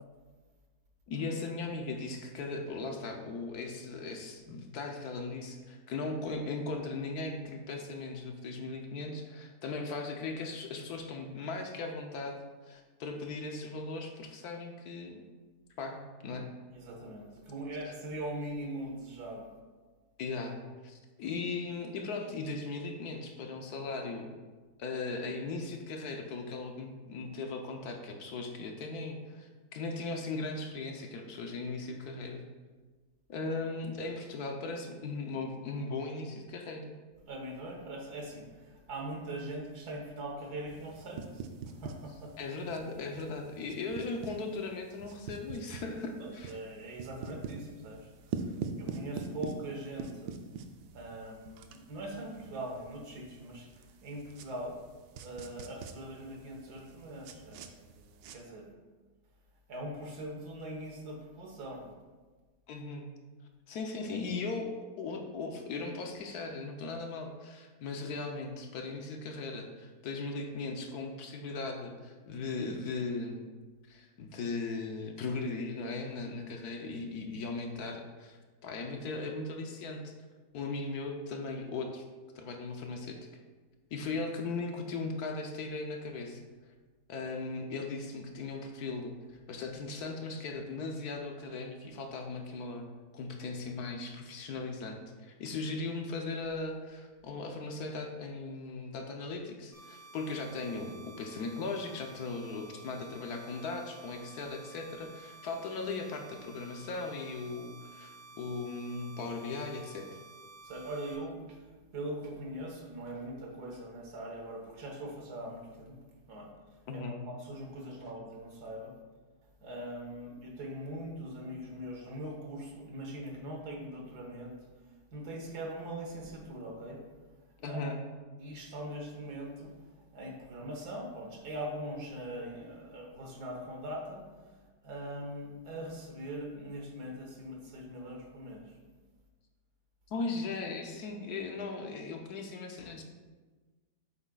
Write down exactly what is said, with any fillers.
E essa minha amiga disse que cada. Lá está, o, esse, esse detalhe que ela me disse, que não co- encontra ninguém que tenha pensamentos do que três mil e quinhentos, também me faz a crer que as, as pessoas estão mais que à vontade para pedir esses valores porque sabem que pá, não é? Exatamente. Que o- é- seria o mínimo desejado. Yeah. E, e pronto, e dois mil e quinhentos para um salário eh, a início de carreira, pelo que ela me me teve a contar, que é pessoas que até nem, que nem tinham assim grande experiência, que eram pessoas em início de carreira. Hum, em Portugal parece um, um bom início de carreira. A mim também parece. É assim. Há muita gente que está em final de carreira e que não recebe isso. É verdade, é verdade. E Eu, eu com doutoramento não recebo isso. É, é exatamente isso, percebes? Eu conheço pouca gente, ahm, não é só em Portugal, em outros sítios, mas em Portugal, ah, a receber dois mil e quinhentos euros por mês. É, quer dizer, é um por cento nem isso da população. Uhum. Sim, sim, sim. E eu, o- o- eu não posso queixar, eu não estou nada mal. Mas realmente, para início de carreira, dois mil e quinhentos com possibilidade de, de, de progredir, não é? Na, na carreira e, e- e aumentar, pá, é muito, é muito aliciante. Um amigo meu, também outro, que trabalha numa farmacêutica, e foi ele que me incutiu um bocado esta ideia na cabeça. Um, ele disse-me que tinha um perfil bastante interessante, mas que era demasiado académico e faltava-me aqui uma competência mais profissionalizante. E sugeriu-me fazer a, a formação em data, em Data Analytics, porque eu já tenho o pensamento lógico, já estou acostumado a trabalhar com dados, com Excel, etcétera. Falta-me ali a parte da programação e o, o Power B I, etcétera. Sabe, olha, eu, pelo que eu conheço, não é muita coisa nessa área agora, porque já estou a fazer há muito tempo, não é? É Uhum, normal que surjam coisas novas e não saiba. Ahm, eu tenho muitos amigos meus no meu curso, imagina que não têm doutoramento, não têm sequer uma licenciatura, ok? Ah, uhum, e estão neste momento em programação, pronto, em alguns eh, relacionados com data, ahm, a receber neste momento acima de seis mil euros por mês. Pois é, sim, eu, não, eu conheço imensa gente.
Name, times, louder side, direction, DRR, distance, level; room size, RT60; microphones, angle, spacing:
voice 1, 1.1-12.4 12.6-15.2 15.8-16.4 20.2-20.6 20.8-24.3 24.8-32.4 33.3-36.9 42.4-46.5 62.7-63.1 63.7-73.5 73.9-80.1 80.5-82.0 82.3-83.2 83.9-86.4 87.1-89.1 89.5-92.9 93.1-110.1 116.9-117.2 127.6-128.0 140.1-143.0, left 3 dB, 70° left, 3 dB, 1.2 m, -38 dB
voice 2, 16.7-19.5 37.3-42.3 46.2-50.4 50.9-54.8 55.2-58.7 59.7-61.9 105.0-105.1 110.6-111.7 111.9-116.0 116.3-116.5 116.9-119.0 119.6-124.6 125.1-127.0 127.6-127.9 128.4-129.8 130.1-138.8, right 1 dB, 65° right, 0 dB, 1.7 m, -42 dB
sound 1, 40.7-58.4, right 5 dB, 90° right, 1.3 m, -45 dB
sound 2, 99.7-111.1, right 3 dB, 10° left, 2.0 m, -53 dB
8.3 x 7.3 x 2.3 m, 1.3 s
omnidirectional pair, 1.8 m